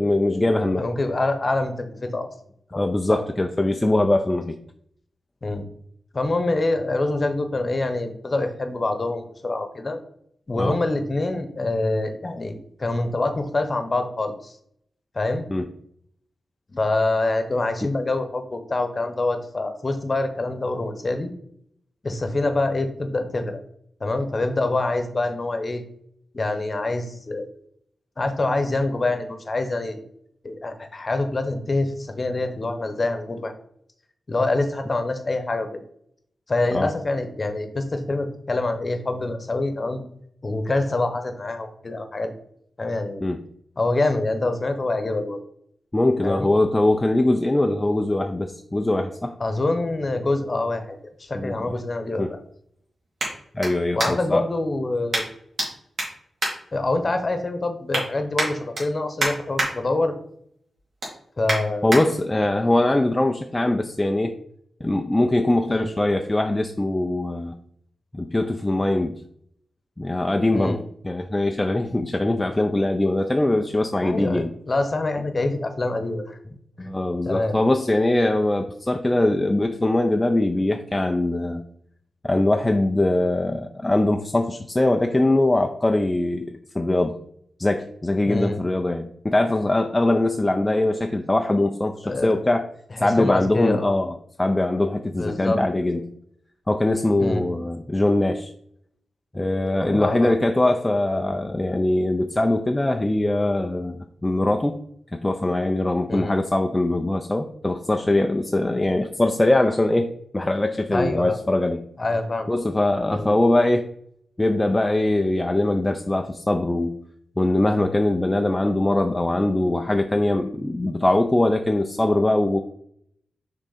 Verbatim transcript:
م- مش جايبه همها. ممكن يبقى أعلى أعلى من التكلفة أصلا. اه بالظبط كده، فبيسيبوها بقى في المحيط. مم. فالمهم إيه، روز وجاك دول كانوا إيه يعني بدأوا يحبوا بعضهم بسرعة وكده. وهما اه. الاتنين آه يعني كانوا من طبقات مختلفة عن بعض خالص. فاهم؟ مم. فيعني كانوا عايشين بقى جو حب وبتاع والكلام دوت. ففي وسط بقى الكلام ده والرومانسية دي، السفينة بقى إيه بتبدأ تغرق. تمام. فبيبدأ بقى عايز بقى إن هو إيه، يعني عايز، عارف لو عايز ينجو بقى، يعني مش عايز يعني حياته كلها تنتهي في السفينه ديت، اللي هو احنا ازاي هنموت واحنا، اللي هو لسه حتى ما عملناش اي حاجه وكده. اه. فللاسف يعني يعني قصه الفيلم بتتكلم عن ايه، حب مأساوي. تمام. وكارثه بقى حصلت معاهم وكده وحاجات دي. فاهم يعني؟ مم. هو جامد يعني، انت لو سمعته هو هيعجبك برضه. ممكن. اه فاهم؟ هو هو كان ليه جزئين ولا هو جزء واحد بس؟ جزء واحد صح؟ اظن جزء اه واحد يعني، مش فاكر جزء عمل واحد. جزء تاني دي ولا مم. لا. ايوه ايوه وعندك خلاص. اه. برضه آه، او انت عارف اي فيلم طب الحاجات دي برضه شبه كده، إن انا اصلا ليه كنت بدور. ف هو بص، آه هو انا عندي دراما بشكل عام، بس يعني ايه، م- ممكن يكون مختلف مم. شويه. في واحد اسمه بيوتيفول مايند، يعني قديم برضه. مم. يعني احنا إيه، شغالين شغالين في افلام كلها قديمه. انا تقريبا مش بسمع جديد ايوه، يعني. لا بس احنا احنا كيفة افلام قديمه. اه بالظبط. تمام. هو بص يعني ايه، هو باختصار كده، بيوتيفول مايند ده بي- بيحكي عن عن واحد آه، عنده انفصام في الشخصيه، ولكنه عبقري في الرياضه. ذكي ذكي جدا في امم. الرياضه. يعني انت عارف اغلب الناس اللي عندها ايه مشاكل توحد وانفصام في الشخصيه وبتاع، ساعات تحسهم بيبقى اذكياء عندهم اه. اه ساعات بيبقى عندهم حته الذكاء دي بالظبط. عاليه جدا. هو كان اسمه امم. جون ناش. آه، اه الوحيدة اللي اه. كانت واقفة يعني بتساعده كده هي مراته. كانت واقفة معاه يعني رغم كل حاجة امم. صعبة كانوا بيواجهوها سوا. ده باختصار سريع، س- يعني اختصار سريع علشان ايه ما احرقلكش الفيلم لو عايز ايوه تتفرج عليه. ايوه فاهم. بص ف- امم. فهو بقى ايه، بيبدأ بقى ايه يعلمك درس بقى في الصبر، و... وان مهما كان البني ادم عنده مرض او عنده حاجة تانية بتعوقه، ولكن الصبر بقى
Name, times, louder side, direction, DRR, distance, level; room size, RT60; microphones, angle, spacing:
voice 1, 0.0-0.8 2.8-4.5 10.6-10.8 15.5-15.7 17.8-17.9 36.7-36.9 43.2-43.4 45.9-49.3 51.3-51.7 52.2-52.3 53.5-54.5 61.8-64.4 64.8-67.6 68.1-69.2 70.0-74.5 76.9-81.6 82.2-87.2 87.6-92.7 93.0-96.0 96.7-98.5 99.3-104.8 105.1-111.8 112.5-113.9 114.4-117.0 117.4-122.6, left 1 dB, 15° left, 4 dB, 0.4 m, -22 dB
voice 2, 0.8-1.7 2.0-2.3 2.7-3.2 5.4-5.6 6.1-10.0 10.5-14.5 15.1-15.5 16.7-21.3 22.0-23.6 24.0-25.8 26.3-27.5 28.2-30.0 30.4-33.5 34.3-35.8 36.5-40.0 40.4-42.3 42.8-43.2 43.8-45.4 46.2-46.5 49.4-52.4 53.9-55.3 56.7-60.1 61.4-62.0 65.7-65.9 70.5-70.8 74.0-76.4 76.8-76.9 77.2-77.6 88.3-88.6 92.0-92.4 92.9-93.9 95.2-95.9 97.2-97.6 99.8-100.3 106.1-106.4 110.9-111.4 112.0-112.5 113.1-113.4, left 2 dB, 35° left, 7 dB, 1.0 m, -25 dB
sound 1, 50.3-54.5 55.1-55.7 55.9-57.3 57.6-58.0 58.3-59.7 60.1-60.4 60.7-62.0 62.6-62.7, right 1 dB, 60° right, 2.5 m, -29 dB
6.4 x 3.6 x 4.1 m, 0.67 s
wide cardioid pair, 90°, 0 cm